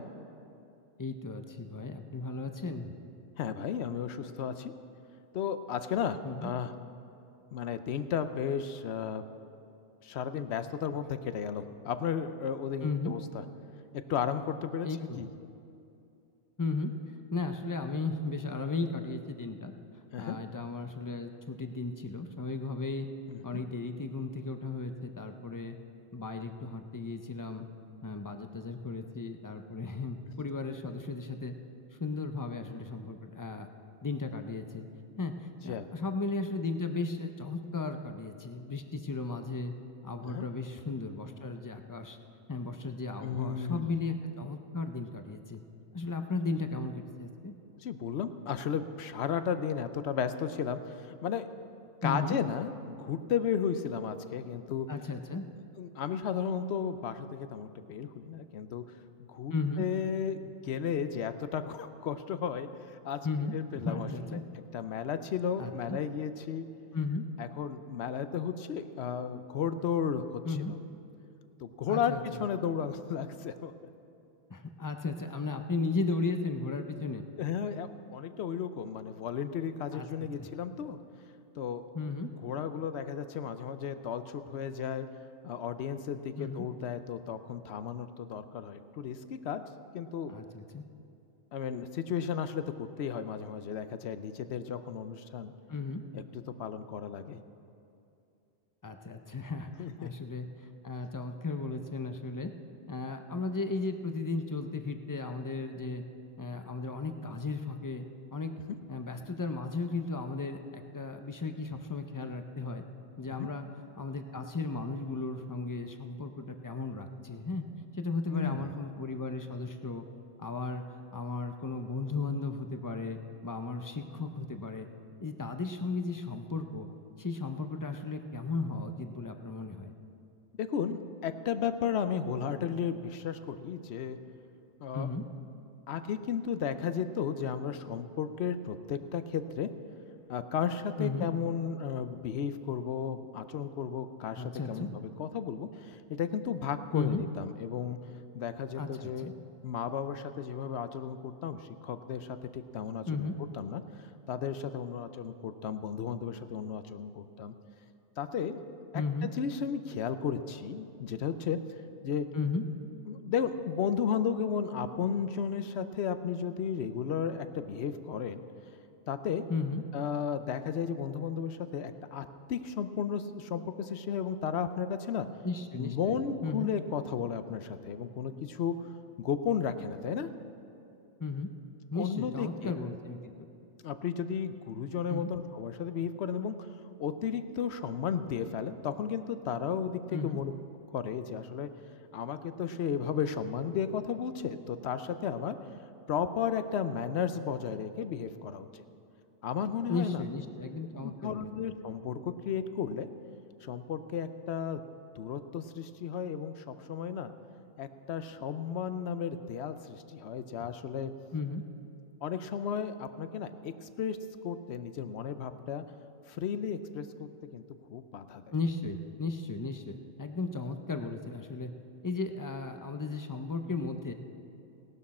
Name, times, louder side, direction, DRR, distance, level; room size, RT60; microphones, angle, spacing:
voice 1, 1.0-2.9 6.2-6.5 12.8-13.1 14.8-15.2 16.6-16.9 17.3-19.7 20.2-23.1 23.4-25.8 26.1-27.7 28.0-31.6 32.0-33.7 34.0-34.9 35.2-39.7 40.0-42.2 42.5-45.6 45.9-47.5 52.0-52.4 54.9-55.5 59.5-59.9 63.2-64.4 65.6-66.0 66.9-67.2 70.4-70.7 71.9-72.4 74.5-77.3 79.9-80.5 81.9-82.3 86.4-86.7 90.3-90.8 95.7-96.0 98.8-102.5 102.9-106.0 106.4-108.5 108.9-112.8 113.2-113.7 113.9-117.7 118.0-120.1 120.4-120.8 121.1-124.9 125.2-126.9 127.2-129.9 134.9-135.2 141.0-141.3 144.4-144.9 146.9-147.2 148.8-149.3 153.1-153.4 158.9-159.3 162.3-162.6 169.5-169.8 175.4-176.7 181.2-181.5 181.9-183.3 185.1-185.3 190.1-190.4 199.9-201.7 211.3-211.6 218.5-221.7 222.0-224.1, left 3 dB, 25° left, 7 dB, 0.5 m, -35 dB
voice 2, 3.4-4.7 5.3-6.7 7.5-9.2 10.0-13.2 14.1-14.9 15.2-15.3 20.1-20.4 23.3-23.4 35.7-35.9 40.2-40.5 43.2-43.9 47.8-51.5 52.0-54.9 55.8-58.8 59.2-63.2 63.5-64.4 64.7-66.7 67.4-70.7 71.6-73.7 77.4-81.0 81.6-81.8 82.4-85.1 85.4-89.6 89.9-90.3 91.5-95.5 96.1-96.2 96.6-97.4 99.8-100.1 113.4-113.5 118.3-118.7 130.6-134.2 134.8-135.1 135.9-139.7 140.3-148.0 148.3-149.3 149.6-153.3 153.6-153.8 154.3-157.5 158.2-158.6 158.9-161.6 162.0-162.3 163.1-168.4 169.1-169.4 169.9-175.3 175.8-178.8 179.2-180.3 182.0-182.7 183.8-186.6 187.0-190.5 190.9-191.7 192.1-195.6 196.1-198.8 199.4-200.2 201.0-203.1 203.6-204.8 205.2-207.3 207.8-211.1 212.2-214.2 214.4-215.8 216.3-217.6 217.9-218.4, left 7 dB, 70° left, 11 dB, 0.9 m, -34 dB
17.5 x 12.0 x 4.2 m, 2.6 s
omnidirectional pair, 1.2 m